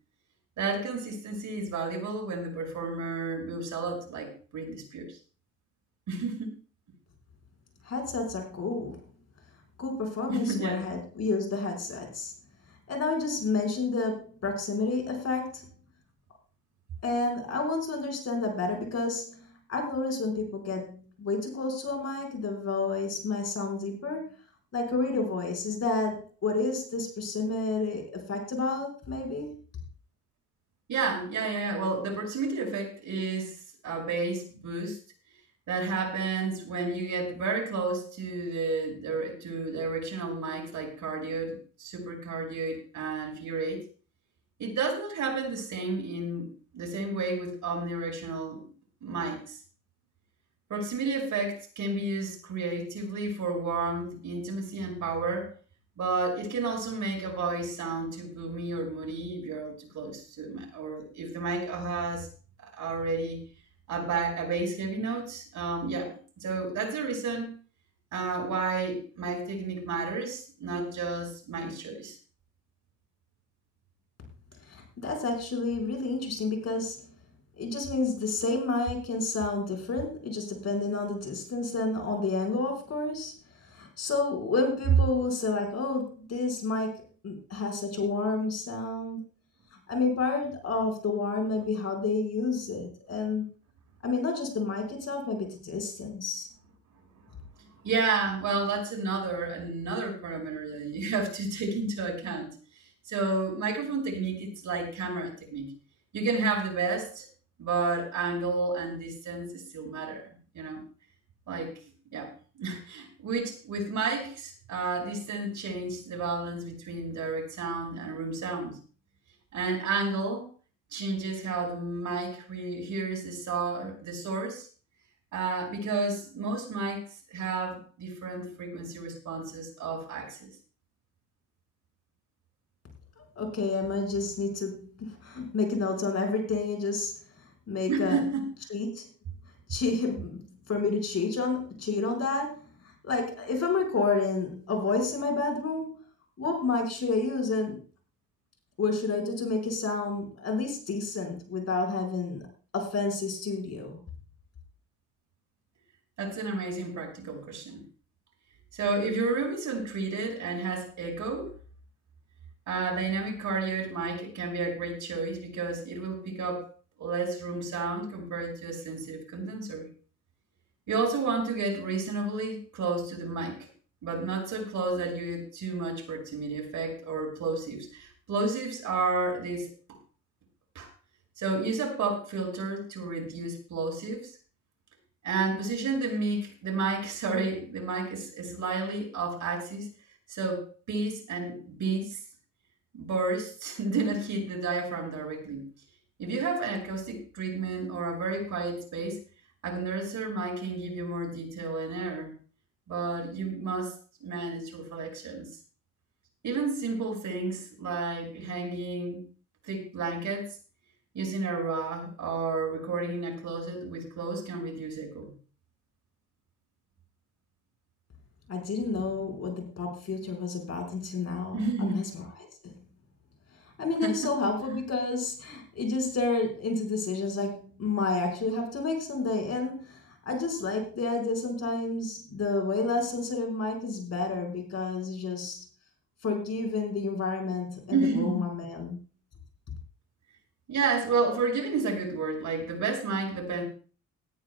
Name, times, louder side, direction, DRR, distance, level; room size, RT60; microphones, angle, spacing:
voice 1, 0.6-5.2 6.1-6.5 10.3-10.8 30.9-33.5 33.8-35.0 35.7-43.8 44.6-48.6 49.0-49.6 50.7-55.5 56.0-62.3 62.7-63.4 63.9-67.5 68.1-72.2 97.6-102.5 103.1-105.7 106.1-107.2 107.6-110.2 110.5-110.8 111.5-111.7 112.1-112.3 112.6-118.8 119.5-120.5 120.9-124.7 125.3-127.0 127.3-130.5 137.9-138.4 156.2-157.8 158.7-161.5 162.7-166.7 167.0-169.9 170.9-173.7 174.0-179.7 180.7-180.9 181.4-184.3 185.2-189.9 190.3-192.2 192.9-195.7 196.2-199.2 199.6-202.3 202.9-203.9 204.2-205.5 206.4-209.2 209.7-210.5 211.1-215.3 221.5-222.0 224.0-224.3 237.9-238.4 240.7-243.6, right 3 dB, 70° right, 2 dB, 5.6 m, -31 dB
voice 2, 7.8-9.0 9.8-12.3 12.9-15.6 17.0-24.3 24.7-29.6 74.7-77.1 77.6-83.3 83.7-89.2 89.9-93.5 94.0-96.5 133.2-137.1 137.7-138.2 138.7-139.1 139.7-142.6 143.0-145.9 146.4-147.8 148.8-152.4 152.7-154.0 218.5-222.7 223.8-235.6 236.2-239.0, left 3 dB, 55° left, 3 dB, 5.4 m, -30 dB
19.0 x 13.5 x 2.3 m, 0.37 s
cardioid pair, 80°, 31 cm